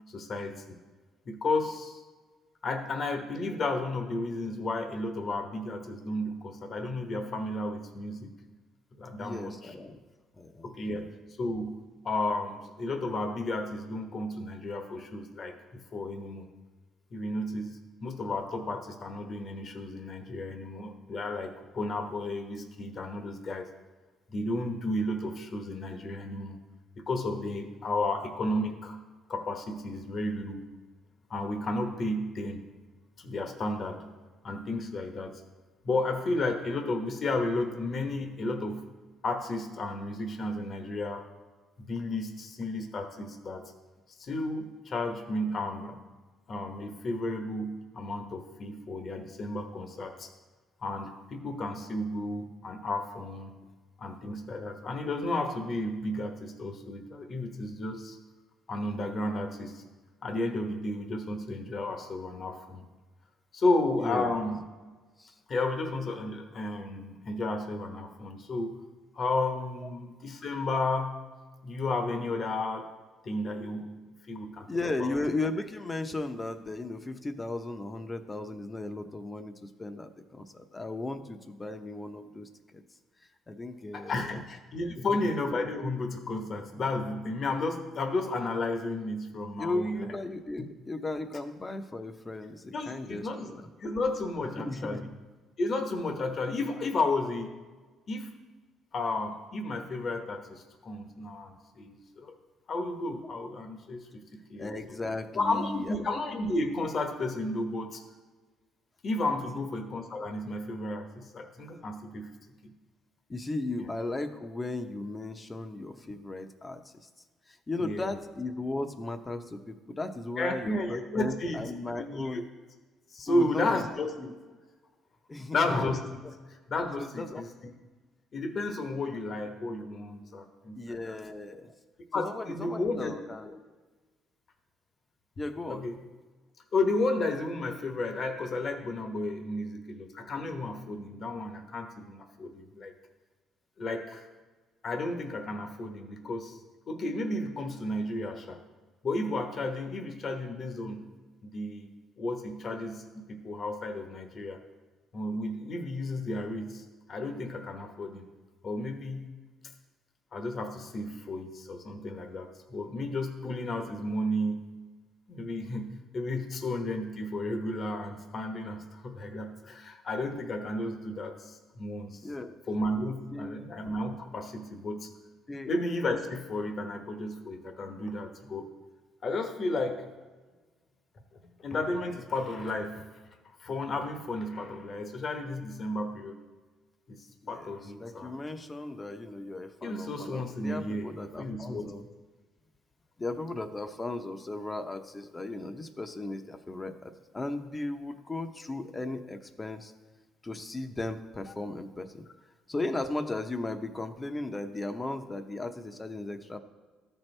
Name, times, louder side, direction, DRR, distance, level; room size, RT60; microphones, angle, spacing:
voice 1, 0.1-0.8 1.3-2.0 2.6-8.4 9.0-9.7 10.6-11.1 11.4-11.8 12.0-16.5 17.1-23.7 24.3-26.6 27.0-29.0 29.3-30.7 31.3-32.6 33.2-34.0 34.4-35.4 35.8-38.8 39.2-41.2 41.8-43.6 44.2-46.0 46.5-50.3 50.8-53.5 54.0-58.2 58.7-59.8 60.2-62.8 63.5-64.6 65.5-68.8 69.1-71.2 71.6-72.9 73.2-74.7 75.0-75.2 83.9-90.0 90.6-90.7 92.7-93.5 93.8-95.1 95.6-97.5 98.1-98.3 98.9-102.4 102.7-105.0 105.3-108.0 109.0-112.3 112.6-112.7 117.8-118.1 120.4-121.7 122.0-122.4 123.1-124.1 125.5-126.1 126.7-127.5 128.3-131.1 132.1-133.1 135.7-136.0 136.7-142.9 143.8-144.3 144.8-146.6 146.9-148.6 149.0-151.1 151.4-151.9 152.2-154.6 155.1-156.8 157.1-158.3 158.6-159.3 160.3-164.7 165.3-172.2 172.7-175.1 175.7-178.6 179.2-180.0 181.3-183.0 183.6-186.4 187.1-188.3 189.8-191.9, left 2 dB, 50° left, 5 dB, 1.0 m, -33 dB
voice 2, 9.2-10.0 10.4-10.7 11.0-11.1 64.0-64.4 65.2-65.3 74.7-82.8 83.5-84.4 85.0-85.2 89.6-93.6 94.6-95.0 104.6-106.1 113.3-117.1 117.5-122.4 123.3-123.8 124.2-124.3 125.3-125.6 127.0-127.4 130.8-131.8 132.1-133.6 135.4-135.9 172.2-172.6 173.3-173.7 175.5-175.7 187.4-187.7 188.0-192.0 193.2-199.9 200.4-202.3 202.7-206.6, left 2 dB, 20° left, 7 dB, 0.8 m, -36 dB
13.0 x 4.5 x 3.3 m, 1.3 s
cardioid pair, 85°, 0 cm